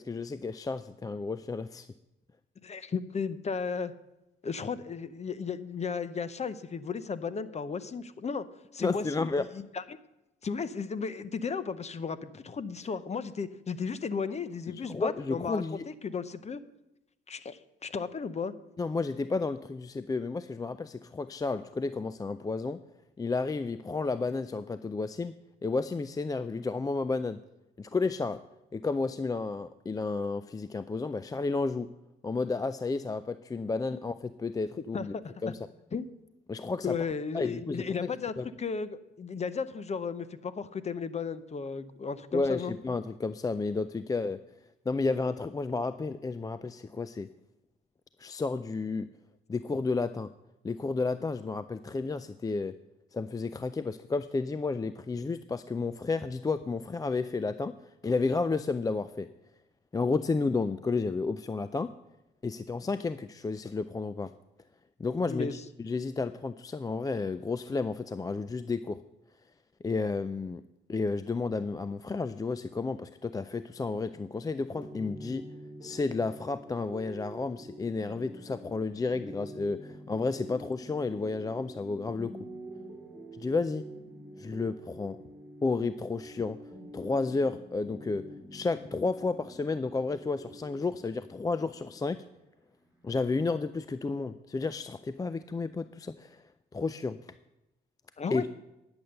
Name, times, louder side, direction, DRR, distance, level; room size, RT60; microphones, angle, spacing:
voice 1, 0.0-1.9 8.8-9.4 14.9-15.8 18.8-22.8 23.2-25.3 25.6-27.4 27.8-28.4 28.7-31.9 32.2-35.1 35.4-35.6 36.5-37.0 37.3-38.4 42.3-44.4 44.9-47.3 48.2-49.1 49.5-50.3 50.6-52.7 53.1-57.7 58.0-59.3 59.9-61.9 62.4-64.3 65.0-69.0 69.8-70.6 70.9-75.4 75.8-82.3 83.3-83.9 84.4-85.2 85.6-86.6 86.9-88.2 88.5-92.2 93.0-96.4 96.7-97.2 98.3-98.5, left 3 dB, 20° left, 13 dB, 0.4 m, -32 dB
voice 2, 2.6-3.9 4.4-8.4 8.7-10.0 10.4-16.6 17.3-18.5 33.9-34.0 34.9-35.5 35.9-36.1 36.8-42.8 65.3-65.5 98.2-98.5, left 5 dB, 35° left, 15 dB, 0.8 m, -35 dB
sound 1, 74.7-94.3, right 1 dB, 5° right, 2.6 m, -47 dB
10.5 x 7.9 x 6.6 m, 0.93 s
cardioid pair, 90°, 20 cm